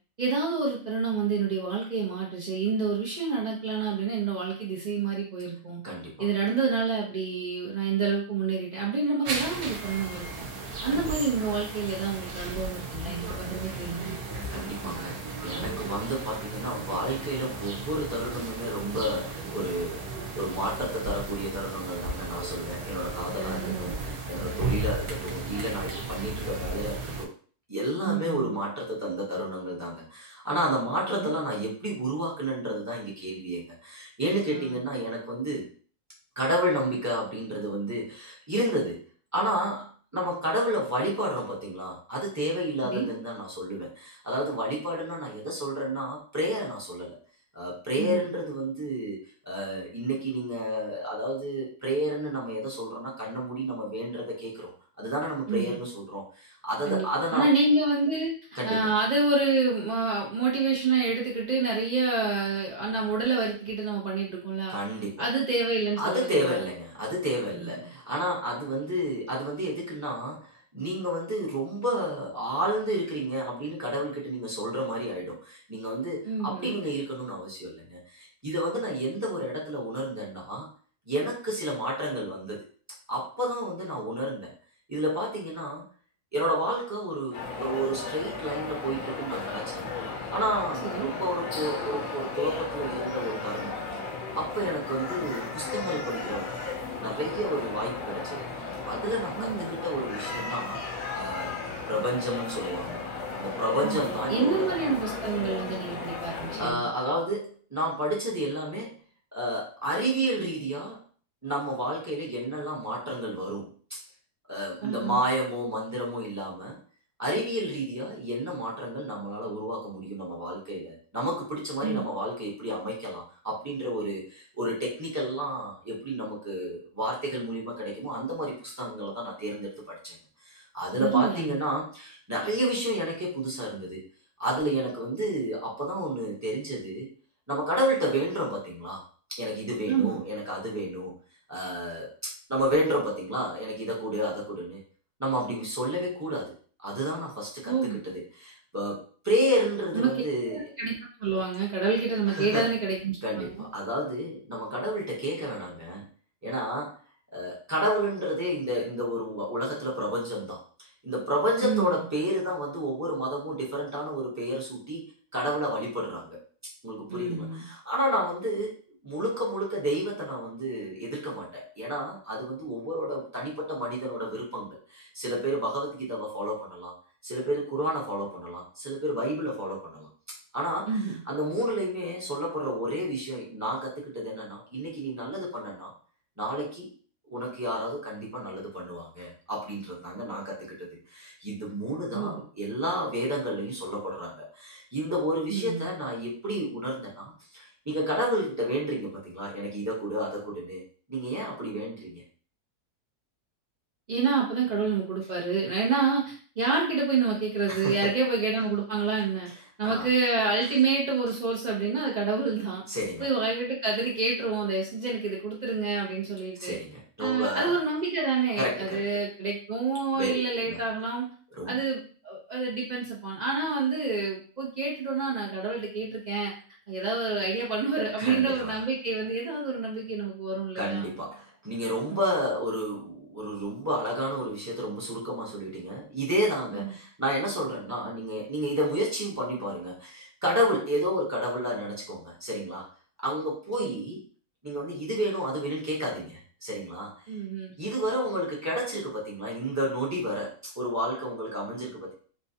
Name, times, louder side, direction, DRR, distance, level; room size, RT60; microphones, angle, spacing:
voice 1, 0.2-5.8 6.2-10.4 10.8-14.2 23.5-23.9 28.0-28.6 31.0-31.3 34.5-34.8 42.8-43.1 48.0-48.3 55.5-55.8 56.8-58.3 58.6-64.8 65.2-66.6 67.5-67.9 76.2-76.7 90.8-91.1 99.4-99.7 103.8-106.9 114.8-115.2 121.8-122.0 131.0-131.6 139.9-140.2 147.6-148.0 149.9-150.1 150.5-153.5 161.6-162.0 167.1-167.7 180.9-181.2 192.1-192.3 195.5-195.9 204.1-209.5 209.8-212.8 213.2-216.8 217.2-221.3 221.7-226.5 226.9-231.1 232.1-232.3 236.7-236.9 243.8-244.0 247.3-247.7, right 4 dB, 55° right, -3 dB, 0.5 m, -28 dB
voice 2, 5.8-6.3 10.9-11.1 14.5-27.3 27.7-35.6 36.4-39.0 39.3-47.2 47.5-49.2 49.4-54.7 55.0-57.5 58.5-58.9 64.7-65.3 66.0-80.7 81.1-82.6 83.1-84.5 84.9-85.8 86.3-89.9 90.3-94.0 94.3-96.5 97.0-98.5 98.8-101.6 101.9-103.0 103.4-104.7 106.6-108.9 109.3-111.0 111.4-114.0 114.5-116.8 117.2-130.2 130.4-134.0 134.4-137.1 137.5-139.0 139.3-141.1 141.5-144.8 145.2-146.5 146.8-150.6 152.3-152.7 153.2-156.1 156.4-156.9 157.3-160.6 161.0-165.1 165.3-166.4 166.8-168.8 169.0-176.9 177.2-180.1 180.5-181.0 181.3-185.9 186.4-186.9 187.3-200.8 201.1-202.2 207.7-208.1 209.8-210.1 210.6-210.8 212.9-213.3 216.6-217.8 218.6-219.0 220.2-220.8 221.5-221.8 228.2-228.8 230.7-242.9 243.2-244.2 244.6-247.2 247.8-252.1, right 1 dB, 15° right, -5 dB, 0.7 m, -31 dB
sound 1, 9.3-27.3, right 3 dB, 70° right, 1.2 m, -35 dB
sound 2, 87.3-106.7, left 4 dB, 75° left, 1.2 m, -35 dB
4.5 x 2.2 x 2.7 m, 0.42 s
omnidirectional pair, 1.8 m